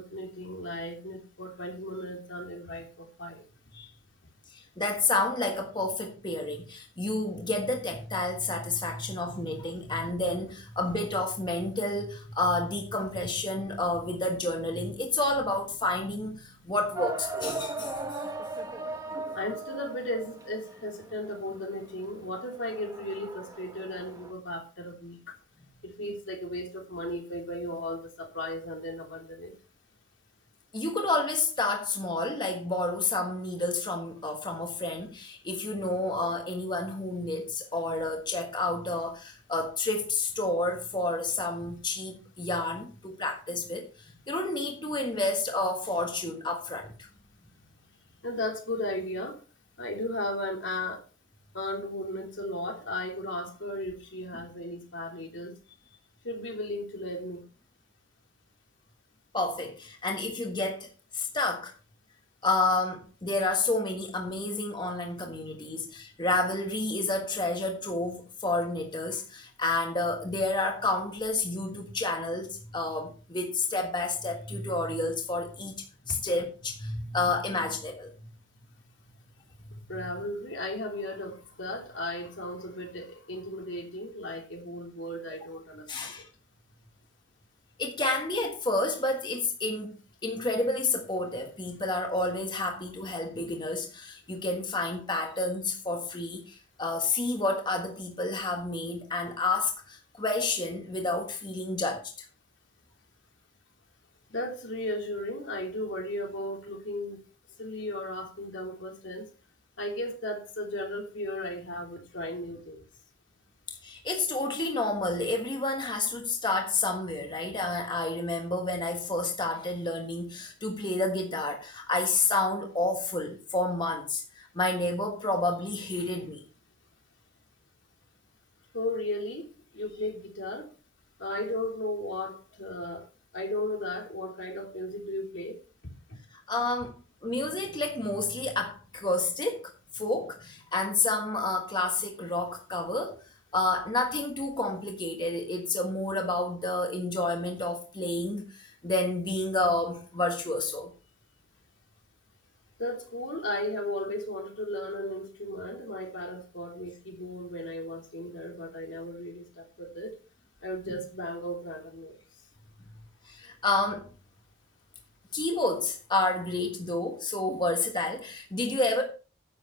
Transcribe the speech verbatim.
knitting, like knit for twenty more minutes and then write for five. That sound like a perfect pairing. You get the tactile satisfaction of knitting and then a bit of mental uh, decompression uh, with the journaling. It's all about finding what works for you. I'm still a bit hes- hes- hesitant about the knitting. What if I get really frustrated and give up after a week? It feels like a waste of money if I buy all the supplies and then abandon it. You could always start small, like borrow some needles from uh, from a friend if you know uh, anyone who knits, or uh, check out a, a thrift store for some cheap yarn to practice with. You don't need to invest a fortune upfront. And that's good idea. I do have an uh, aunt who knits a lot. I could ask her if she has any spare needles. She'd be willing to lend me. Perfect. And if you get stuck, um, there are so many amazing online communities. Ravelry is a treasure trove for knitters, and uh, there are countless YouTube channels um, with step by step tutorials for each stitch uh, imaginable. Ravelry, I have heard of that. I, it sounds a bit intimidating, like a whole world I don't understand it. It can be at first, but it's in, incredibly supportive. People are always happy to help beginners. You can find patterns for free, uh, see what other people have made, and ask question without feeling judged. That's reassuring. I do worry about looking silly or asking dumb questions. I guess that's a general fear I have with trying new things. It's totally normal. Everyone has to start somewhere, right? I, I remember when I first started learning to play the guitar, I sound awful for months. My neighbor probably hated me. Oh, really? You play guitar? I don't know what. Uh, I don't know that. What kind of music do you play? Um, music like mostly acoustic, folk, and some uh, classic rock cover. Uh, nothing too complicated. It's uh, more about the enjoyment of playing than being a virtuoso. That's cool. I have always wanted to learn an instrument. My parents bought me a keyboard when I was younger, but I never really stuck with it. I would just bang out random notes. Um, Keyboards are great though, so versatile. Did you ever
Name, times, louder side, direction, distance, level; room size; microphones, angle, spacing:
voice 1, 0.0-3.4 19.3-25.4 25.8-29.5 48.2-49.4 49.8-51.0 51.5-55.5 56.2-57.4 76.1-76.2 79.9-86.1 104.3-107.2 107.6-109.3 109.8-112.8 128.7-129.4 129.7-130.7 131.2-133.0 133.3-135.6 152.8-160.1 160.6-162.1, left 1 dB, 75° left, 3.2 m, -35 dB
voice 2, 4.5-18.2 30.7-46.9 59.3-60.9 61.1-61.7 62.4-75.7 76.1-78.1 85.9-86.2 87.8-89.9 90.2-102.3 113.7-126.4 136.5-136.9 137.2-139.6 139.9-143.2 143.5-150.9 163.2-164.1 165.3-169.0, left 2 dB, 25° left, 1.5 m, -30 dB
sound 1, 17.0-24.3, right 3 dB, 20° right, 1.2 m, -38 dB
10.0 x 7.5 x 4.5 m
head